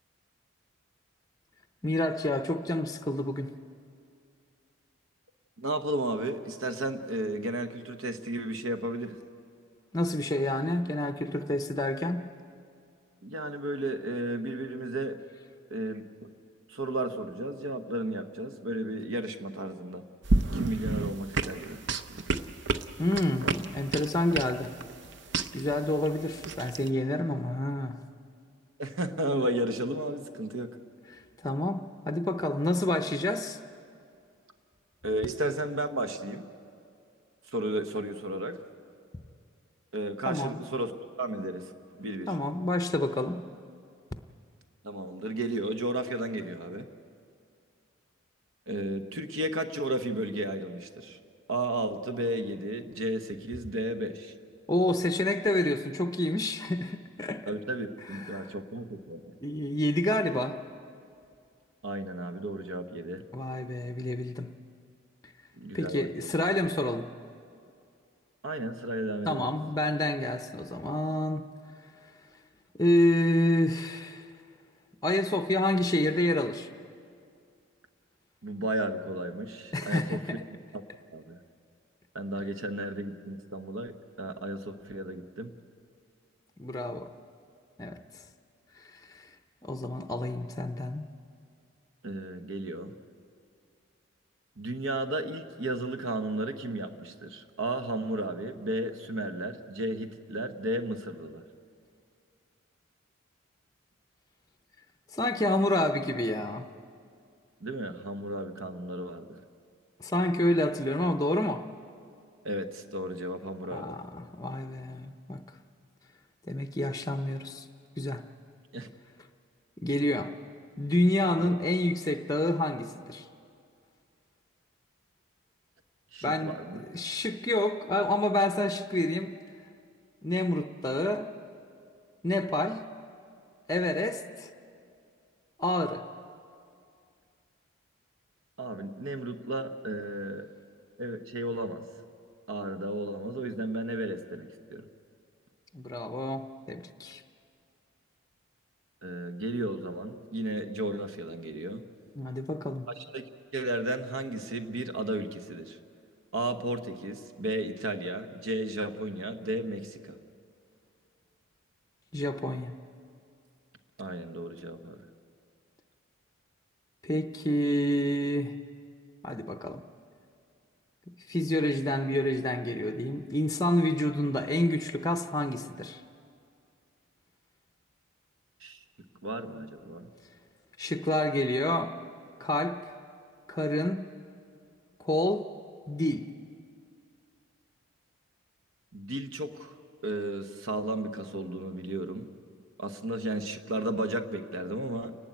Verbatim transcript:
Miraç ya çok canım sıkıldı bugün. Ne yapalım abi? İstersen e, genel kültür testi gibi bir şey yapabiliriz. Nasıl bir şey yani? Genel kültür testi derken. Yani böyle e, birbirimize e, sorular soracağız, cevaplarını yapacağız. Böyle bir yarışma tarzında. Kim milyoner olmak ister gibi. Hmm, enteresan geldi. Güzel de olabilir. Ben seni yenerim ama. Ha. Ama yarışalım abi, sıkıntı yok. Tamam. Hadi bakalım. Nasıl başlayacağız? E, istersen ben başlayayım. Soru, soruyu sorarak. E, karşılıklı Tamam. soru soru devam ederiz. Bir bir. Tamam. Başla bakalım. Tamamdır. Geliyor. Coğrafyadan geliyor abi. E, Türkiye kaç coğrafi bölgeye ayrılmıştır? A altı, B yedi, C sekiz, D beş. Oo, seçenek de veriyorsun. Çok iyiymiş. Tabii tabii. Ya, çok mu? Yedi galiba. Aynen abi, doğru cevap yedi. Vay be, bilebildim. Güzel Peki bakayım. sırayla mı soralım? Aynen, sırayla devam edelim. Tamam. Benden gelsin o zaman. Ee, Ayasofya hangi şehirde yer alır? Bu bayağı bir kolaymış. Ayasofya İstanbul'da. Ben daha geçenlerde gittim İstanbul'a. Ha, Ayasofya'ya da gittim. Bravo. Evet. O zaman alayım senden. Ee, geliyor. Dünyada ilk yazılı kanunları kim yapmıştır? A. Hammurabi, B. Sümerler, C. Hititler, D. Mısırlılar. Sanki Hamur abi gibi ya. Değil mi? Hammurabi kanunları vardı. Sanki öyle hatırlıyorum ama doğru mu? Evet, doğru cevap Hammurabi. Aa, vay be. Bak. Demek ki yaşlanmıyoruz. Güzel. Geliyor. Dünyanın en yüksek dağı hangisidir? Şık Ben var mı? şık yok ama ben sana şık vereyim. Nemrut Dağı, Nepal, Everest, Ağrı. Abi Nemrut'la eee, evet, şey olamaz. Ağrı'da olamaz. O yüzden ben Everest demek istiyorum. Bravo. Tebrik. Eee, geliyor o zaman. Yine coğrafyadan geliyor. Hadi bakalım. Aşağıdaki ülkelerden hangisi bir ada ülkesidir? A. Portekiz, B. İtalya, C. Japonya, D. Meksika. Japonya. Aynen, doğru cevap abi. Peki. Hadi bakalım. Fizyolojiden, biyolojiden geliyor diyeyim. İnsan vücudunda en güçlü kas hangisidir? Şık var mı acaba? Şıklar geliyor. Kalp, karın, kol, dil. Dil çok eee, sağlam bir kas olduğunu biliyorum. Aslında yani şıklarda bacak beklerdim ama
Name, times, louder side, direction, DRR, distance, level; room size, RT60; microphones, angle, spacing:
voice 1, 1.8-3.5 9.9-12.3 23.0-24.7 25.5-28.0 31.1-33.6 40.2-40.6 42.3-43.4 54.7-57.5 58.1-58.5 59.4-60.6 63.3-64.5 65.7-67.1 69.2-71.4 72.7-74.3 75.0-76.7 79.7-80.4 86.6-87.1 87.8-88.0 88.8-89.3 89.6-91.1 105.1-106.7 110.0-111.6 113.7-115.4 116.5-117.7 118.0-118.2 119.8-120.3 120.8-123.3 126.2-126.6 126.9-129.3 130.2-131.3 132.2-132.8 133.7-134.5 135.6-136.0 145.7-147.2 152.2-152.9 162.1-162.7 167.0-168.5 169.2-169.8 171.3-176.0 180.8-181.9 182.4-182.8 183.5-184.0 185.0-185.4 185.9-186.2, left 1 dB, 15° left, 7 dB, 0.6 m, -28 dB
voice 2, 5.6-9.2 13.2-15.2 15.7-16.3 16.7-20.0 20.5-21.8 28.8-30.8 35.0-36.5 37.5-38.6 39.9-40.9 41.2-41.7 42.0-42.4 44.8-46.9 48.7-51.2 51.5-54.3 57.5-59.3 61.8-63.2 65.6-66.1 68.4-69.5 78.4-80.2 80.7-80.8 81.1-81.4 82.1-85.5 92.0-92.9 94.6-101.4 107.6-109.4 112.4-114.0 118.7-118.9 121.4-121.5 126.1-126.8 138.6-140.5 141.0-141.8 142.5-144.9 149.0-151.8 152.9-153.2 153.5-155.8 156.3-160.2 164.0-165.0 178.6-178.8 179.2-180.1 188.9-189.7 190.0-192.3 192.8-195.1, right 1 dB, 75° right, 8 dB, 1.1 m, -33 dB
sound 1, 20.2-26.9, right 3 dB, 55° right, 0.6 m, -30 dB
29.5 x 11.5 x 9.3 m, 2.4 s
head